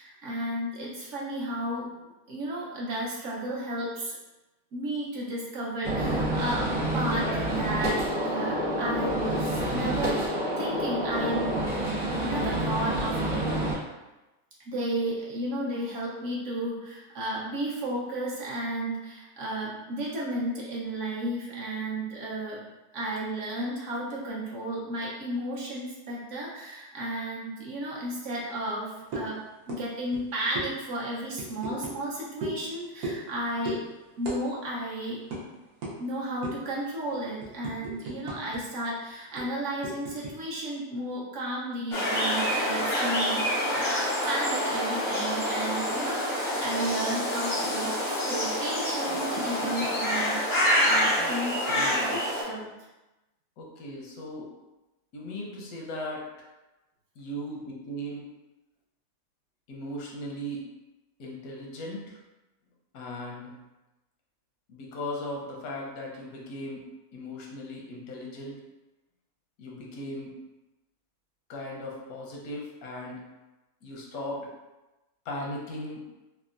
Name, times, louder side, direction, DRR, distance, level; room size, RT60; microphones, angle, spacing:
voice 1, 0.0-1.9 2.3-4.2 4.7-6.7 6.9-8.0 8.2-11.5 12.2-13.5 14.7-22.6 22.9-29.4 29.7-33.8 34.2-35.2 36.0-43.9 44.2-47.9 48.3-52.7, right 1 dB, 60° right, -6 dB, 1.0 m, -33 dB
Gunshot gunfire, 5.8-13.7, right 1 dB, 25° right, 0.7 m, -28 dB
sound 1, 29.1-29.3 29.7-29.8 30.1-30.2 30.6-30.7 31.4-32.0 32.4-32.6 33.0-33.3 33.6-33.8 34.2-34.4 34.7-34.8 35.3-35.4 35.8-36.0 36.4-36.7 37.1-38.6 38.8-39.0 39.4-40.3, right 2 dB, 85° right, 1.2 m, -34 dB
sound 2, 41.9-52.4, equal, 35° left, 0.5 m, -27 dB
voice 2, 51.7-52.2 53.6-54.5 55.1-56.3 57.2-58.3 59.7-60.6 61.2-62.2 62.9-63.6 64.7-66.8 67.1-68.6 69.6-70.3 71.5-73.3 73.8-74.5 75.2-76.0, left 1 dB, 85° left, -2 dB, 1.1 m, -37 dB
3.6 x 2.1 x 2.4 m, 1.1 s
omnidirectional pair, 1.5 m